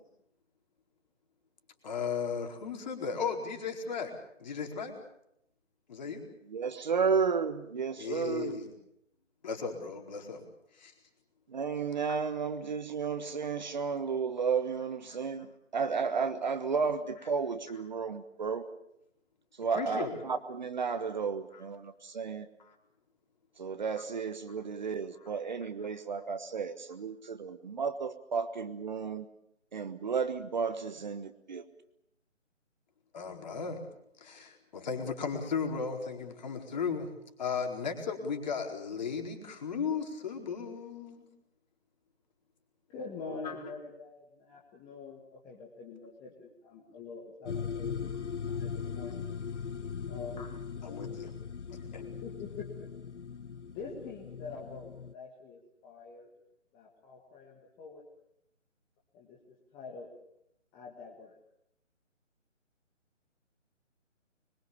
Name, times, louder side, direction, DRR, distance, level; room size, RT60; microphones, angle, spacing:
voice 1, 1.8-4.1 4.4-4.9 5.9-6.2 8.0-8.7 9.4-10.4 10.7-10.9 12.1-12.2 15.1-15.2 19.7-20.2 21.5-21.6 22.6-22.7 24.0-24.1 24.5-24.6 33.1-33.8 34.2-37.1 37.4-41.2 43.4-43.5 50.4-50.5 50.8-51.3 51.9-52.0, left 6 dB, 35° left, 3 dB, 4.5 m, -36 dB
voice 2, 6.5-8.6 11.5-15.5 15.7-18.7 19.6-22.5 23.6-29.3 29.7-31.6, right 5 dB, 35° right, 10 dB, 1.3 m, -33 dB
voice 3, 42.9-49.2 50.1-50.5 50.7-51.0 52.0-52.9 53.7-56.3 56.7-58.0 59.1-60.1 60.7-61.4, left 4 dB, 10° left, -2 dB, 1.9 m, -45 dB
sound 1, 47.5-55.1, left 6 dB, 65° left, 0.9 m, -39 dB
25.5 x 22.5 x 7.0 m, 0.78 s
figure-of-eight pair, 155°, 38 cm